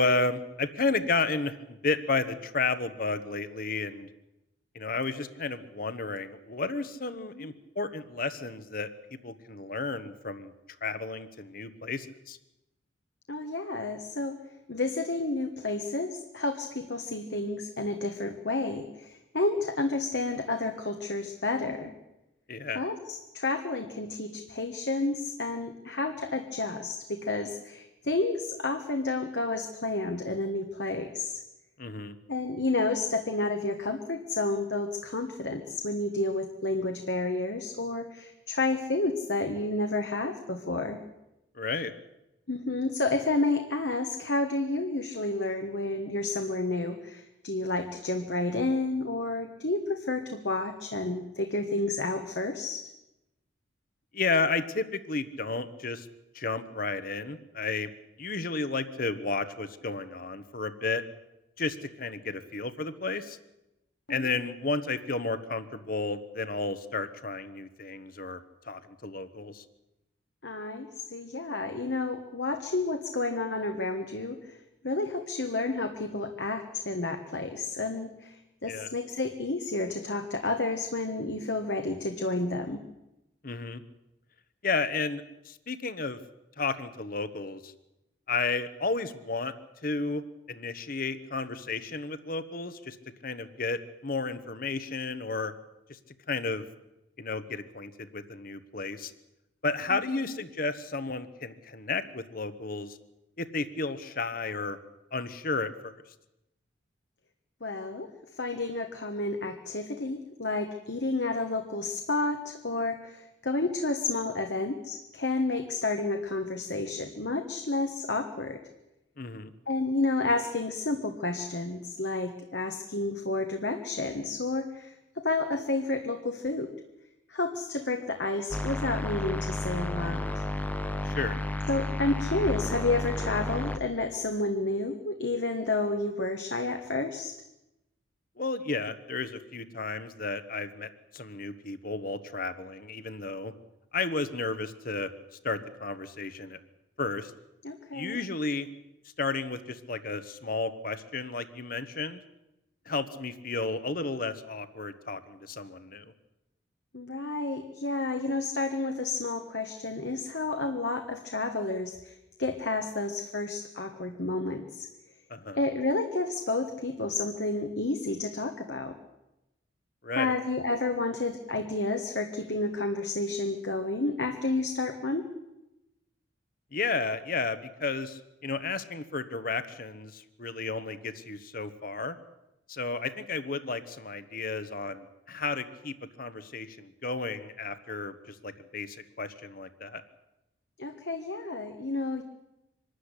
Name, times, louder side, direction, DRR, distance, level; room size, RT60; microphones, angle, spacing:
voice 1, 0.0-4.1 4.7-8.9 9.2-10.5 10.8-12.4 22.5-22.8 31.8-32.1 41.5-41.9 54.1-56.1 56.3-57.9 58.2-61.0 61.6-63.4 64.1-69.6 78.7-78.9 83.4-83.8 84.6-86.2 86.6-87.7 88.3-89.5 89.8-93.0 93.2-95.5 96.3-96.6 97.2-99.1 99.6-103.0 103.4-104.8 105.1-106.0 119.2-119.5 131.0-131.4 138.4-143.5 143.9-145.1 145.4-146.6 147.0-147.3 147.9-148.7 149.2-152.2 152.9-156.1 165.3-165.6 170.0-170.3 176.7-182.1 182.7-190.0, left 3 dB, 50° left, 13 dB, 1.3 m, -32 dB
voice 2, 7.1-7.5 13.3-14.3 14.7-21.9 22.7-31.4 32.3-41.0 42.5-52.8 64.1-64.3 70.4-74.4 74.8-82.8 99.9-100.2 107.6-108.1 108.4-118.6 119.7-126.7 127.3-130.4 131.7-137.3 147.6-148.2 156.9-164.9 165.5-168.9 170.1-175.2 190.8-192.2, left 2 dB, 70° left, 5 dB, 1.5 m, -30 dB
sound 1, 128.5-133.8, left 1 dB, 10° left, 0.8 m, -32 dB
25.0 x 13.0 x 9.9 m, 0.92 s
head